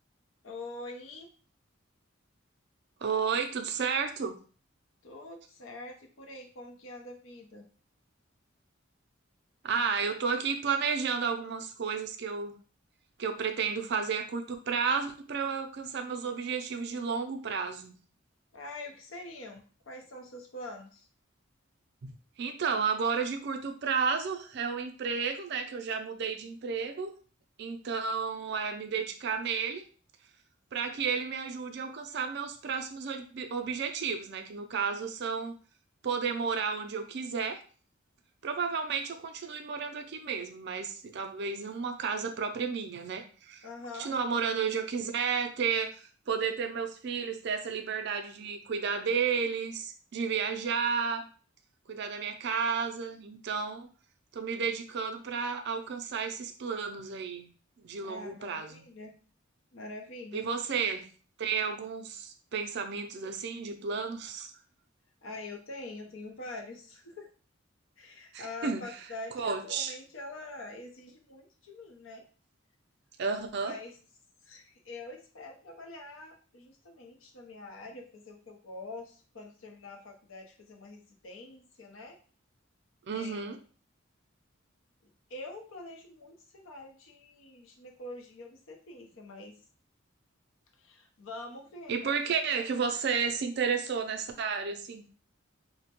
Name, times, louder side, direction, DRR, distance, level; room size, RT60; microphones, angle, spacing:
voice 1, 0.4-1.3 5.0-7.6 18.5-21.1 43.6-44.1 58.0-59.1 59.7-60.4 65.2-67.3 68.0-72.2 73.6-74.0 74.4-82.2 83.1-83.5 85.3-89.6 90.8-92.2, left 2 dB, 80° left, 3 dB, 0.7 m, -45 dB
voice 2, 3.0-4.4 9.6-12.6 13.2-17.9 22.0-27.1 27.6-29.8 30.7-35.6 36.0-37.6 38.4-43.6 44.0-51.3 51.9-53.9 54.3-57.5 57.8-58.8 60.3-61.1 61.4-64.5 68.3-68.8 69.3-69.9 73.2-73.7 83.1-83.6 91.9-95.1, right 6 dB, 55° right, 6 dB, 0.4 m, -32 dB
3.2 x 2.1 x 2.9 m, 0.39 s
head